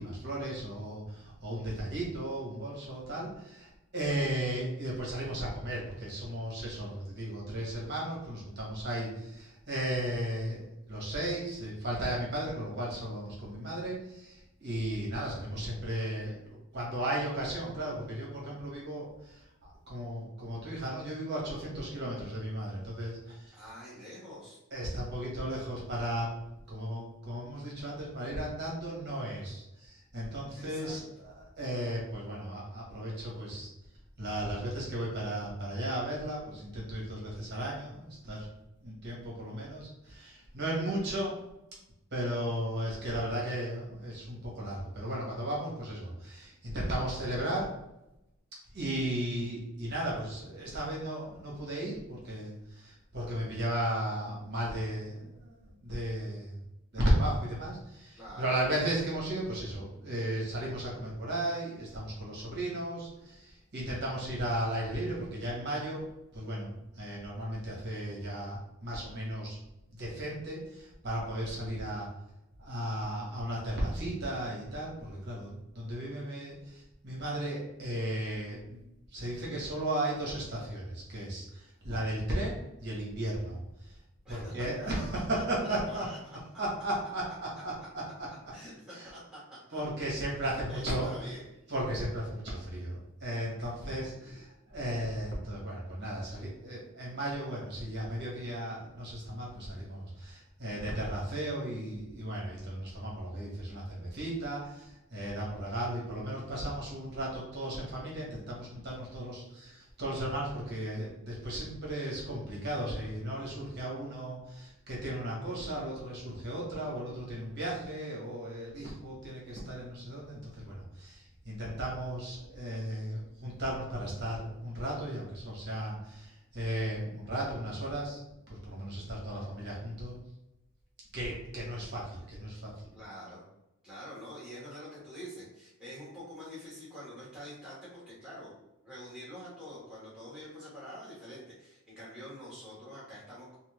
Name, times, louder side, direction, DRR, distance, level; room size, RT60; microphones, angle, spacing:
voice 1, 0.0-23.5 24.7-26.3 26.7-33.7 34.2-38.5 38.8-41.4 42.1-47.7 48.7-56.5 56.9-66.0 66.3-69.6 69.9-72.1 72.6-78.8 79.1-83.9 84.3-86.1 86.6-88.0 88.9-89.1 89.7-91.1 91.7-128.2 128.5-130.1 131.1-132.7, right 1 dB, 50° right, -4 dB, 1.2 m, -35 dB
voice 2, 23.5-24.6 30.5-31.0 58.1-58.6 84.2-84.5 85.3-86.2 88.5-89.8 90.4-91.4 93.9-94.4 132.9-133.4 133.8-138.5 138.8-143.6, equal, 5° right, -10 dB, 1.4 m, -46 dB
3.4 x 2.7 x 3.1 m, 0.89 s
head